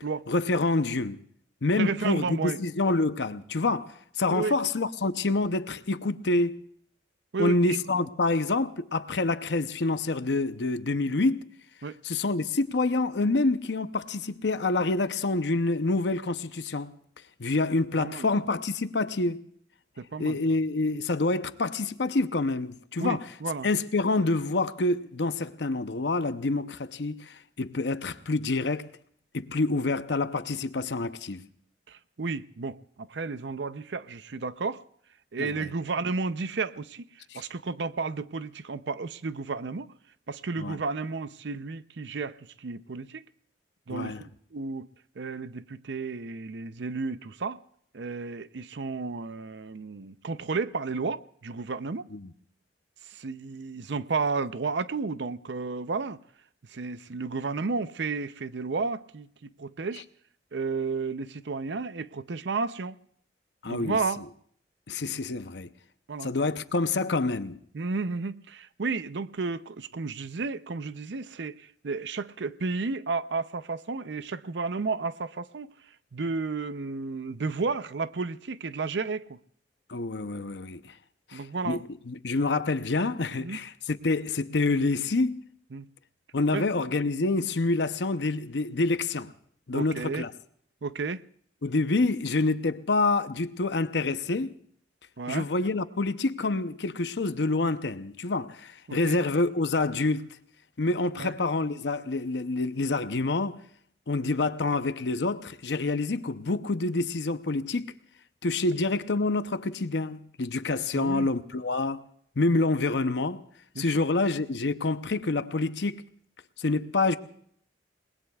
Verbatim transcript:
Loi. référendum, Le même pour des référendum, oui. décisions locales. Tu vois, ça Oui, renforce leur sentiment d'être écoutés. oui, oui, En Islande, par exemple, après la crise financière de, de deux mille huit, oui. ce sont les citoyens eux-mêmes qui ont participé à la rédaction d'une nouvelle constitution via une C'est pas mal. plateforme participative. C'est pas Et, mal. et- et ça doit être participatif quand même. Tu vois, Oui, c'est voilà. inspirant de voir que dans certains endroits, la démocratie, il peut être plus directe et plus ouverte à la participation active. Oui, bon, après, les endroits diffèrent, je suis d'accord. C'est Et les vrai. gouvernements diffèrent aussi, parce que quand on parle de politique, on parle aussi de gouvernement, parce que le Ouais. gouvernement, c'est lui qui gère tout ce qui est politique, dans le sens Ouais. où euh, les députés et les élus et tout ça, euh, ils sont euh, contrôlés par les lois du gouvernement. C'est- Ils n'ont pas droit à tout. Donc euh, voilà, c'est, c'est- le gouvernement fait, fait des lois qui, qui protègent euh, les citoyens et protègent la nation. Ah Donc oui, c'est voilà, c'est- c'est- c'est vrai. Ça voilà. doit être comme ça quand même. Mhm, mhm. Oui, donc euh, co- comme je disais, comme je disais, c'est les- chaque pays a, a sa façon et chaque gouvernement a sa façon de, hum, de voir la politique et de la gérer, quoi. Oui, oui, oui, oui. Donc Mais voilà. je me rappelle bien, Mhm, c'était c'était au lycée, mhm. on avait Ouais. organisé une simulation d'é- d'é- d'élection dans Ok, notre classe. ok, Au début, je n'étais pas du tout intéressé. Je ouais, voyais la politique comme quelque chose de lointain, tu vois, ok, réservé aux adultes. Mais en ouais, préparant les, a- les, les- les- les arguments, en débattant avec les autres, j'ai réalisé que beaucoup de décisions politiques touchaient directement notre quotidien, l'éducation, oui, l'emploi, même l'environnement. bien Ce sûr. jour-là, j'ai j'ai compris que la politique, ce n'est pas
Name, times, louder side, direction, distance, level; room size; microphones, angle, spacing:
voice 1, 0.3-1.2 1.6-6.6 7.4-11.5 12.0-16.9 17.4-19.4 20.2-23.2 23.6-28.9 29.3-31.4 35.4-35.7 37.3-37.4 40.6-40.8 43.9-44.2 52.1-52.3 63.6-64.0 64.9-65.7 66.2-67.6 79.9-80.9 81.3-85.4 86.3-89.3 89.7-90.3 91.6-94.5 95.3-100.4 100.8-103.6 104.1-107.9 108.4-112.0 112.4-113.4 113.8-116.0 116.6-117.2, left 3 dB, 70° left, 0.7 m, -27 dB
voice 2, 1.7-2.6 4.3-4.6 7.3-7.8 11.8-12.0 18.0-18.3 20.0-20.4 23.0-23.7 31.9-34.8 35.3-37.1 37.3-39.9 40.3-43.2 43.9-44.9 45.2-47.6 47.9-52.1 53.1-56.2 56.7-60.0 60.5-63.0 63.7-64.2 66.1-66.3 67.7-75.7 76.1-79.4 81.3-81.8 83.4-83.6 85.7-85.9 86.5-86.7 89.7-90.3 90.8-91.2 95.2-95.5 98.9-99.2 101.2-101.3 110.9-111.3 113.7-113.9, right 4 dB, 70° right, 0.6 m, -32 dB
29.5 x 20.0 x 2.4 m
head